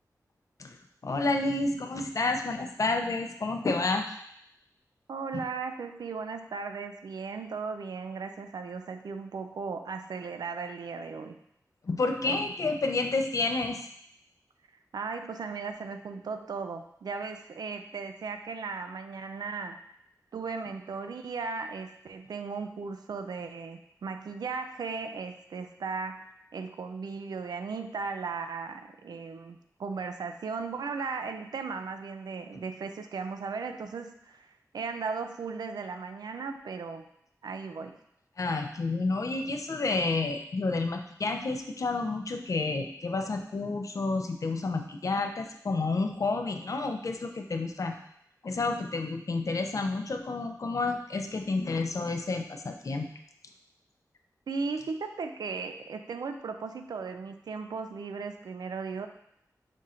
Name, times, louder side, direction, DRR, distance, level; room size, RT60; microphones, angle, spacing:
voice 1, 1.0-4.1 11.8-13.9 38.4-48.0 48.4-53.1, left 3 dB, 55° left, 5 dB, 0.5 m, -30 dB
voice 2, 5.1-11.4 12.2-12.4 12.6-12.7 14.9-19.8 20.3-34.5 34.7-37.1 37.4-38.0 54.5-59.1, right 4 dB, 85° right, 7 dB, 0.4 m, -36 dB
5.2 x 2.4 x 4.2 m, 0.73 s
wide cardioid pair, 65°, 7 cm